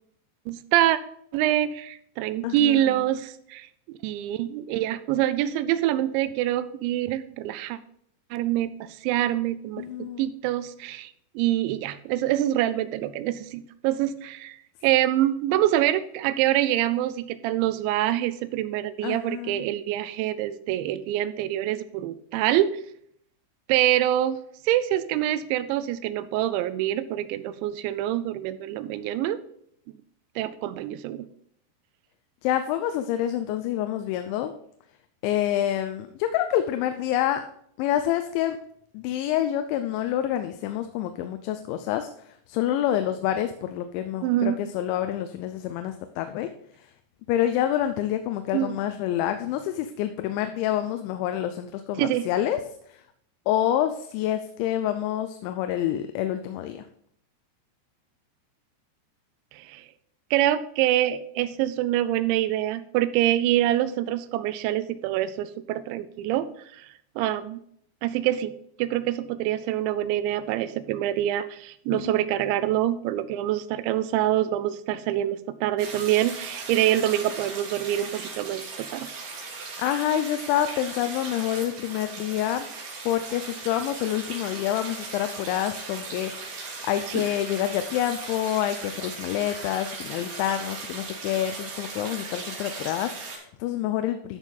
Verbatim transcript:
tarde, Ajá. tranquilos y, y ya. O sea, yo, so- yo solamente quiero ir, relajarme, pasearme, tomar Ujú. fotitos y, y ya. Eso, eso es realmente lo que necesito. Entonces, em, vamos a ver a qué hora llegamos y qué tal nos va ese primer día, Ajá. porque el viaje desde el día anterior es brutal. Pero sí, si es que me despierto, si es que no puedo dormir porque no funcionó durmiendo en la mañana, te acompaño seguro. Ya podemos hacer eso entonces y vamos viendo. Em, yo creo que el primer día, mira, ¿sabes qué? Diría yo que no lo organicemos como que muchas cosas, solo lo de los bares, por lo que no, creo que Ujú, solo abren los fines de semana hasta tarde, pero ya durante el día como que algo ujú. más relax. No sé si es que el primer día vamos mejor en los centros Sí, sí. comerciales o si es que vamos mejor el, el último día. Creo que esa es una buena idea, porque ir a los centros comerciales y todo eso es súper tranquilo. Am, Así que sí, yo creo que eso podría ser una buena idea para ese primer día, no sobrecargarlo, por lo que vamos a estar cansados, vamos a estar saliendo esta tarde también, y de ahí el domingo podemos dormir un poquito más despesados. Ajá, y yo estaba pensando mejor el primer día, porque si es que vamos el último día vamos a estar apuradas con que hay que Sí. llegar ya a tiempo, hay que hacer las maletas, finalizarnos y que no sé qué, entonces como que vamos a estar súper apuradas. Entonces mejor el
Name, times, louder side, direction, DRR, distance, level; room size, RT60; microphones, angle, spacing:
voice 1, 0.5-1.0 1.3-7.8 8.3-9.9 10.2-14.6 14.8-22.7 23.7-24.4 24.7-29.4 30.4-31.3 44.2-44.6 48.5-48.8 52.0-52.3 59.5-59.9 60.3-66.9 67.2-67.6 68.0-68.5 68.8-79.2 87.2-87.3, right 13 dB, 85° right, 14 dB, 2.8 m, -25 dB
voice 2, 2.4-3.0 9.8-10.2 19.0-19.7 32.4-34.5 35.2-37.4 37.8-38.6 38.9-42.1 42.5-46.5 47.3-52.6 52.9-53.0 53.5-56.8 71.9-72.1 79.8-82.7 83.1-94.4, left 11 dB, 90° left, 8 dB, 3.0 m, -27 dB
sound 1, 75.8-93.4, right 4 dB, 60° right, 4.9 m, -38 dB
13.0 x 6.3 x 3.8 m, 0.68 s
omnidirectional pair, 5.2 m